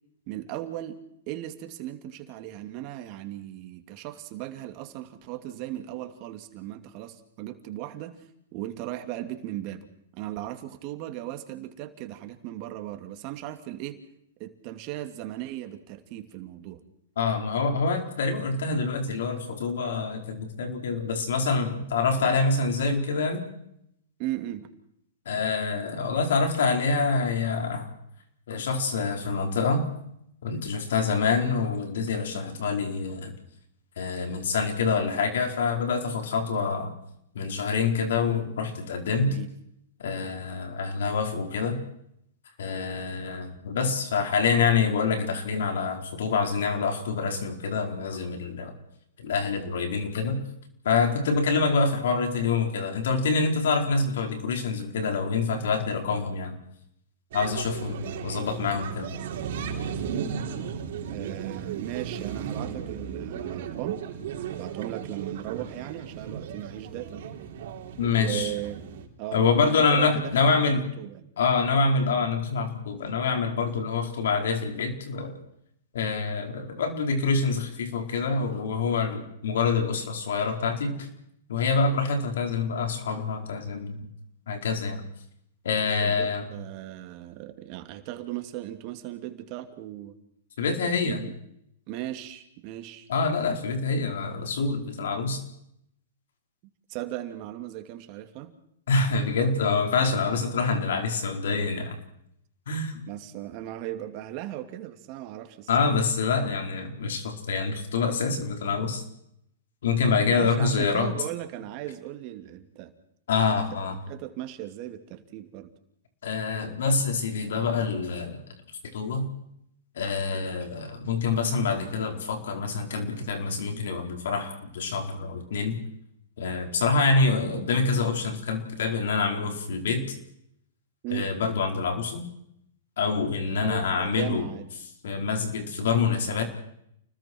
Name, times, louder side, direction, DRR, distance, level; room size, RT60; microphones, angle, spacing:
voice 1, 0.3-1.0 1.3-9.9 10.1-14.0 14.4-16.8 24.2-24.7 39.2-39.5 61.1-64.0 64.5-67.2 68.1-68.8 69.2-71.3 86.0-90.2 90.8-91.3 91.9-93.1 96.9-98.5 100.3-100.6 103.1-106.0 110.2-113.0 113.5-113.6 114.1-115.7 131.0-131.3 133.6-134.7, right 14 dB, 45° right, 7 dB, 2.6 m, -37 dB
voice 2, 17.2-23.4 25.2-27.9 28.5-29.8 30.4-33.3 34.0-36.9 37.3-39.3 40.0-41.8 42.6-48.7 49.2-50.4 50.8-56.6 57.3-59.1 68.0-68.5 69.3-70.8 71.4-75.4 75.9-81.1 81.5-84.0 84.5-85.0 85.6-86.4 90.6-91.2 93.1-95.4 98.9-101.9 102.7-102.9 105.7-109.0 109.8-111.1 113.3-114.0 116.2-118.4 118.9-119.3 119.9-125.8 126.4-130.1 131.1-132.2 133.0-134.5 135.0-136.4, left 4 dB, 75° left, 4 dB, 4.6 m, -26 dB
sound 1, 57.3-69.1, right 7 dB, 65° right, 3.9 m, -35 dB
29.5 x 20.5 x 4.6 m, 0.74 s
hypercardioid pair, 130°, 0 cm